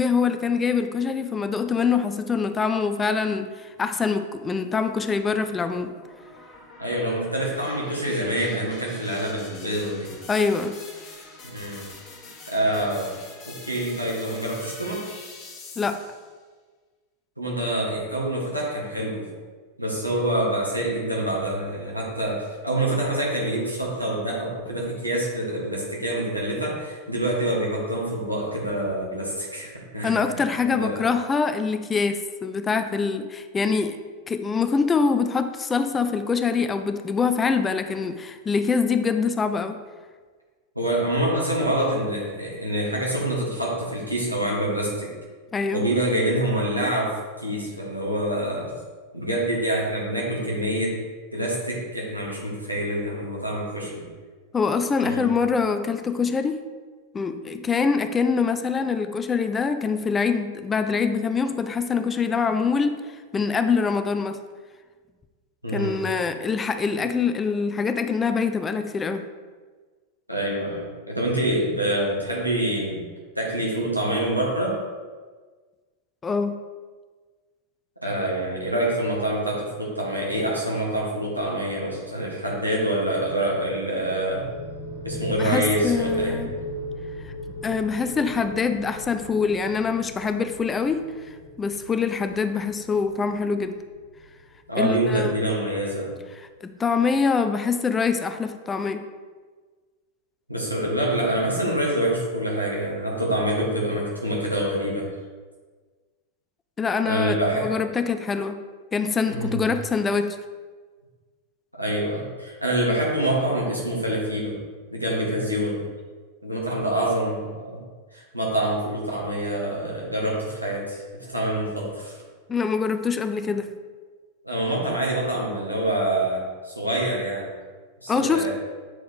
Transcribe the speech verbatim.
هو اللي كان جايب الكشري، فما دقت منه حسيته انه طعمه فعلا احسن من الك- من طعم الكشري بره في العموم. ايوه، لو مختلف طعم الكشري زمان لما كان في العلبه البيضاء دي. ايوه. مم. آه، اوكي. طيب ما جربتش تومه؟ لا. تومه ده اول ما فتح كان حلو، بس هو بقى سيء جدا بعدها. يعني حتى اول ما فتح مثلا كان بيجيب شطه ودقه وكده في اكياس بلاستيكيه متغلفه، دلوقتي بقى بيحطهم في اطباق كده بلاستيك. انا اكتر حاجه بكرهها الاكياس بتاعه ال... يعني ك... ما كنتوا بتحطوا الصلصه في الكشري او بتجيبوها في علبه، لكن الاكياس دي بجد صعبه قوي. هو عموما اصلا غلط ان ان حاجه سخنه تتحط في الكيس او علبه بلاستيك، ايوه. وبيبقى جاي لهم مولعه في الكيس، فاللي هو بجد دي احنا بناكل كميه بلاستيك احنا مش متخيلينها من مطاعم الكشري. هو اصلا اخر مره اكلت كشري م- كان اكنه مثلا الكشري ده كان في العيد، بعد العيد بكام يوم، فكنت حاسه ان الكشري ده معمول من قبل رمضان مثلا. كان امم آه، الح... الاكل الحاجات اكنها بايته بقالها كتير قوي. ايوه. طب انت ب- بتحبي تاكلي فول وطعميه من بره؟ اه. آه، يعني ايه رايك في المطاعم بتاعت الفول والطعميه؟ ايه احسن مطعم فول وطعميه مثلا، الحداد ولا ال- آه، اسمه ايه، بحس الريس ولا ايه؟ أه بحس الحداد احسن فول، يعني انا مش بحب الفول قوي، بس فول الحداد بحسه طعمه حلو جدا. اه، ال- ليهم تتبيله مميزه. الطعمية بحس الرايس احلى في الطعمية. بس لا لا، انا بحس ان الريس وحش في كل حاجه، يعني حتى طعميته بتبقى مكتومه كده وغريبه. لا انا انا اللي لما بحب. جربتها كانت حلوة. كان سند... كنت جربت مم. سندوتش. ايوه، انا اللي بحبه مطعم اسمه فلافيلو اللي جنب كازيون. المطعم ده اعظم مطعم فول وطعميه جربته في حياتي، مطعمي المفضل. لا ما جربتوش قبل كده. اما مطعم عادي، مطعم اللي هو صغير يعني، اه بس شفت.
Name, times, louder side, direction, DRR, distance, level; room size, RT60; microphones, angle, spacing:
voice 1, 0.0-6.0 10.3-10.8 15.8-16.0 30.0-34.0 34.3-39.8 45.5-45.9 54.5-56.6 57.1-63.0 63.3-64.4 65.7-69.3 76.2-76.6 85.4-86.5 87.6-91.1 91.6-93.7 94.8-95.4 96.6-99.0 106.8-108.6 108.9-110.4 122.5-123.7 128.1-128.5, left 5 dB, 15° left, 9 dB, 0.4 m, -24 dB
sound 1, 5.2-16.3, left 3 dB, 35° left, 1.5 m, -44 dB
voice 2, 6.8-10.1 11.5-11.9 12.5-13.1 13.4-15.0 17.4-19.3 19.8-30.4 30.7-31.0 40.7-45.1 45.7-48.7 49.1-51.0 51.3-54.0 55.0-55.3 65.6-65.9 70.3-73.0 73.3-74.8 78.0-84.5 85.0-86.4 94.7-96.1 100.5-105.1 107.0-107.7 109.2-109.6 111.7-114.6 114.9-115.9 116.4-117.8 118.1-122.2 124.4-127.5 128.0-128.5, right 1 dB, 90° right, -4 dB, 1.6 m, -26 dB
sound 2, 84.1-95.7, equal, 70° left, 1.0 m, -36 dB
8.1 x 4.2 x 3.6 m, 1.4 s
figure-of-eight pair, 90°, 0 cm